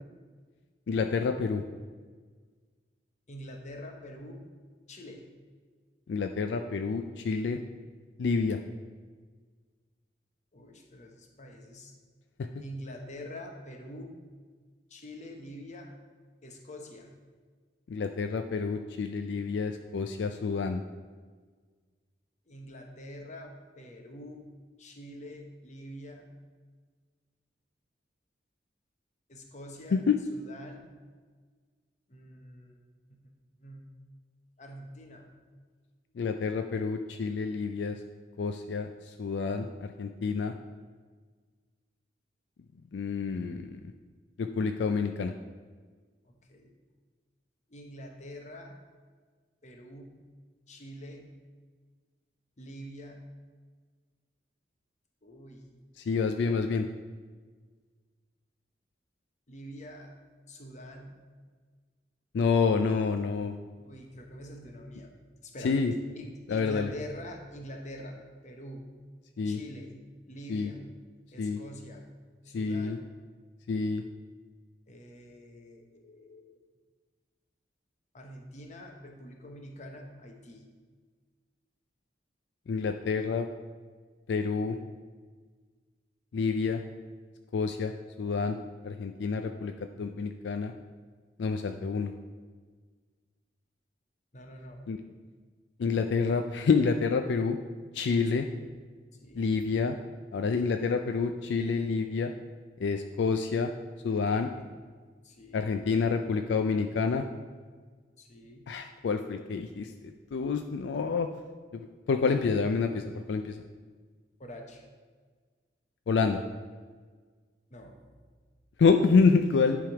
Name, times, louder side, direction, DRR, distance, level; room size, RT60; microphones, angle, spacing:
voice 1, 0.9-1.6 6.1-7.6 8.2-8.6 17.9-20.8 29.9-30.1 36.2-38.0 38.4-40.5 42.9-43.7 44.4-45.3 56.0-56.9 62.3-63.5 65.6-65.9 66.5-66.9 69.4-69.6 70.5-70.7 71.4-71.6 72.5-73.0 73.7-74.0 82.7-83.5 84.3-84.8 86.3-86.8 87.5-87.9 88.2-88.6 88.8-89.7 90.0-90.7 91.4-92.1 94.9-95.0 95.8-97.6 97.9-98.5 99.4-99.9 100.3-102.3 102.8-103.7 104.0-104.5 105.5-107.2 108.7-109.9 110.3-111.3 111.7-113.5 116.1-116.4 118.8-119.8, left 5 dB, 75° left, 6 dB, 0.4 m, -28 dB
voice 2, 3.3-4.4 4.9-5.3 10.5-11.9 12.6-14.1 14.9-15.9 16.4-17.1 22.5-24.5 24.8-26.3 29.3-30.0 30.3-30.8 32.1-32.8 33.6-33.9 34.6-35.2 46.2-46.7 47.7-48.8 49.6-50.2 50.7-51.3 52.6-53.3 55.2-55.7 59.5-60.1 60.5-61.2 63.7-65.1 65.4-65.8 66.1-69.0 69.4-70.8 71.3-72.1 72.4-73.1 74.9-76.7 78.1-80.6 94.3-94.8 98.3-98.6 99.2-99.5 100.6-100.9 104.3-104.6 105.2-105.7 108.2-108.7 114.4-114.9 117.7-118.0, equal, 40° left, 2 dB, 0.9 m, -45 dB
10.5 x 3.5 x 4.7 m, 1.5 s
head